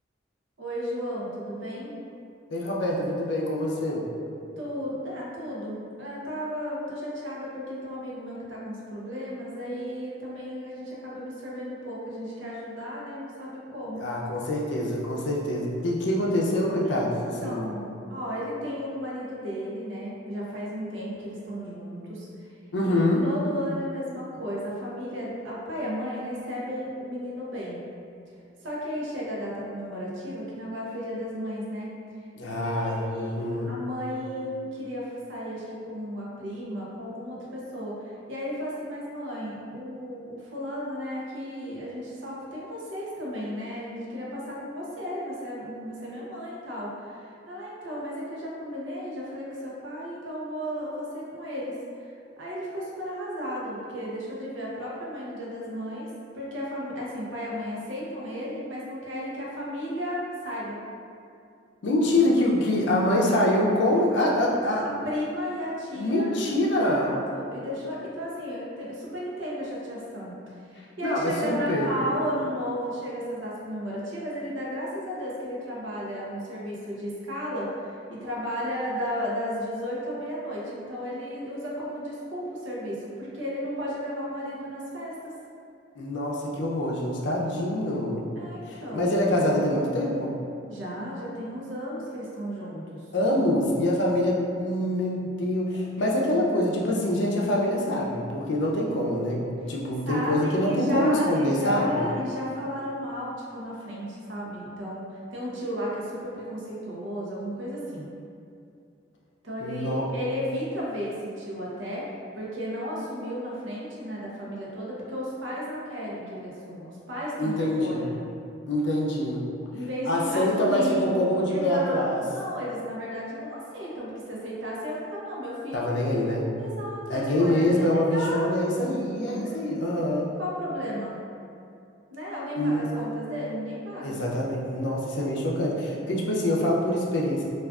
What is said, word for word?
Oi, João, tudo bem? Ei, Roberta, tudo bem com você? Tudo, ah, tudo. Ah, tava, tô chateada porque tem um amigo meu que tá com uns problemas, aí também a gente acaba absorvendo um pouco, a gente quer ajudar, né? Não sabe como. Ah, com certeza, com certeza. O que, que aconteceu, coitado? Assim. Então, ó, ele tem o marido dele, né? Já faz um tempo que eles estão juntos. E Uhum. todo ano é a mesma coisa. A família, a pai e a mãe recebem o menino bem. Só que aí chega a data comemorativa, que não agora foi Dia das Mães, né? E Ai, aí a uhum. mãe queria f- sair, acho que com a prima, com alguma outra pessoa. E aí ele falou assim, mas mãe, o, o fulano, né, aqui a gente só tem vocês também, né? A gente queria passar com você, você, é- você é minha mãe e tal. Ela, "Ah, então, mas é que eu já combinei, já falei com seu pai, então eu vou, vou ser com eles." Aí ele ficou super arrasado, porque deixou de ver a própria mãe no Dia das Mães, porque a família, assim, o pai e a mãe aceitam ele, mas não querem que a família saiba. Mentira que, que a mãe saiu com a, a, A a- prima e a tia, Mentira! exato, e deixou. Então, assim, eu ente- super entendo a chateação. E aí Não, é chega super. Natal, Ano Novo, chega essas datas comemorativas, ele dá graças a Deus que ele trabalha no serviço de escala e trabalha da- das dezoito à meia-noite. Então ele usa como desculpa o serviço, porque ele não pode levar o marido nas festas. Nossa, que horror, gente. Tadinho. É, Mas então. ele é casado tem muito tempo? Já, já tem uns anos que eles estão juntos. Anos. E a família. Meu Deus. Mas é aquela coisa, tipo assim, gente, a família sabe. Porque não tem como, né? Tipo, tem coisa Sabe? que não E tem como já, e esconder, já, sabe? e já falaram mal, tipo, na frente, sabe? Então, tem um tio lá que é super preconceituoso, alguma coisa assim. Então, ele, No... ele evita ver esse tio até, porque não assumiu na frente, né, da família toda, porque os pais não querem que ele assuma. Os pais estão Entendi. contra. Entendi. Em vez de Aceita, mas fica um assumir. pouco de pé Exato. atrás. Não, eles na verdade não aceitam, porque se aceitasse ia falar, não, meu Tava nem aí, filho. né? Exato, É tipo, gay mesmo, é uma bichona, é isso exato. aí, é isso aí. Aham. Qual o problema? Né? Alguém paga as Hum, contas dele? Ninguém paga. exatamente. Nossa, isso é meio chocante. Porque, tipo assim, eu falo por experiência.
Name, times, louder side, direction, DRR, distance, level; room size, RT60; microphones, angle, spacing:
voice 1, 0.6-1.9 4.6-14.1 16.8-17.1 17.4-22.5 22.8-27.8 28.6-31.9 32.5-60.8 64.8-66.4 66.9-85.3 88.4-89.1 90.7-93.0 95.7-96.2 100.1-108.1 109.4-118.2 119.7-125.9 126.6-128.6 129.3-129.6 130.4-131.2 132.1-134.2, equal, 80° right, -5 dB, 0.7 m, -34 dB
voice 2, 2.5-4.1 14.0-17.6 22.7-23.3 32.4-33.7 61.8-64.9 66.0-67.1 71.0-71.9 86.0-88.3 88.7-90.3 93.1-102.1 109.6-110.1 117.4-118.1 118.7-119.5 120.0-122.2 125.7-126.5 127.1-130.3 132.6-132.9 134.0-137.5, left 1 dB, 70° left, -3 dB, 0.5 m, -25 dB
3.5 x 2.4 x 2.3 m, 2.5 s
head